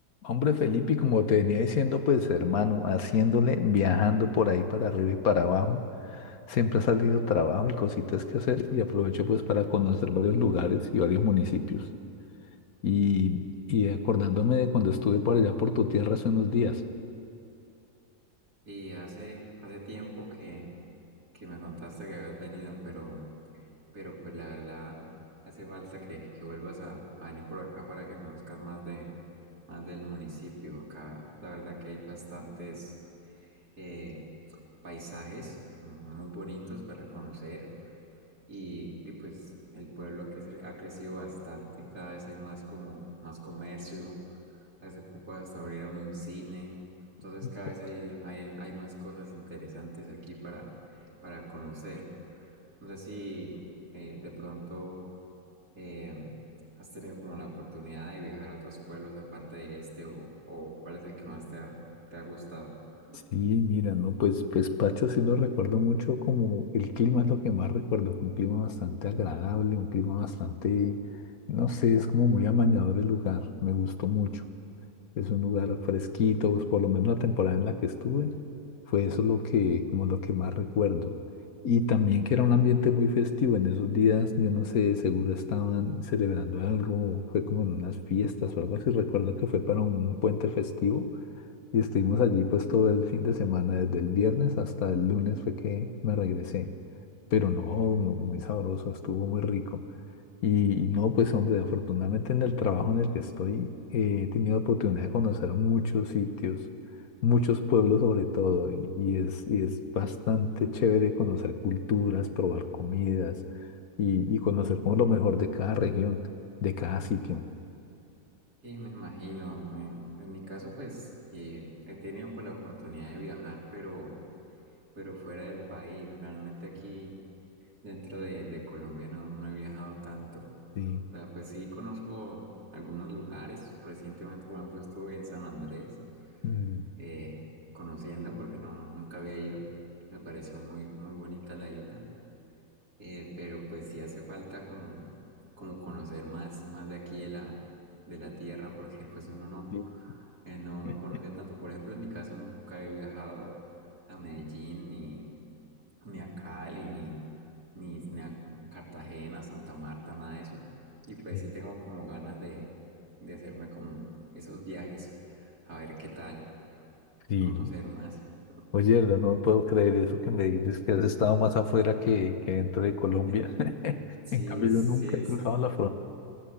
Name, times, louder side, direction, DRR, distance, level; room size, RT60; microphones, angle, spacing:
voice 1, 0.2-11.9 12.8-16.8 63.3-71.0 71.5-74.4 75.2-78.4 78.9-81.1 81.6-91.1 91.7-96.7 97.3-99.8 100.4-106.7 107.2-113.4 114.0-116.2 116.6-117.5 130.8-131.0 136.4-136.8 149.7-149.8 150.8-151.0 167.3-167.7 168.7-174.0 174.3-175.9, left 6 dB, 65° left, 8 dB, 1.4 m, -26 dB
voice 2, 18.7-20.7 21.3-23.3 23.5-23.6 23.9-25.0 25.5-29.1 29.7-32.9 33.3-34.6 34.8-38.0 38.5-44.1 44.8-46.8 47.2-52.0 52.3-52.5 52.8-53.6 53.9-55.0 55.7-56.4 56.8-61.8 62.1-62.7 63.1-63.2 118.6-124.1 124.9-127.1 127.8-130.4 130.8-132.4 132.7-135.9 137.0-137.4 137.7-139.6 140.1-142.0 143.0-145.1 145.6-147.6 148.1-153.5 154.1-155.3 156.0-157.2 157.7-160.6 161.1-162.7 163.2-164.0 164.3-166.4 167.4-168.2 173.3-173.4 174.3-174.7 175.0-175.3, right 1 dB, 70° right, -4 dB, 4.2 m, -41 dB
20.5 x 14.5 x 8.6 m, 2.7 s
omnidirectional pair, 1.7 m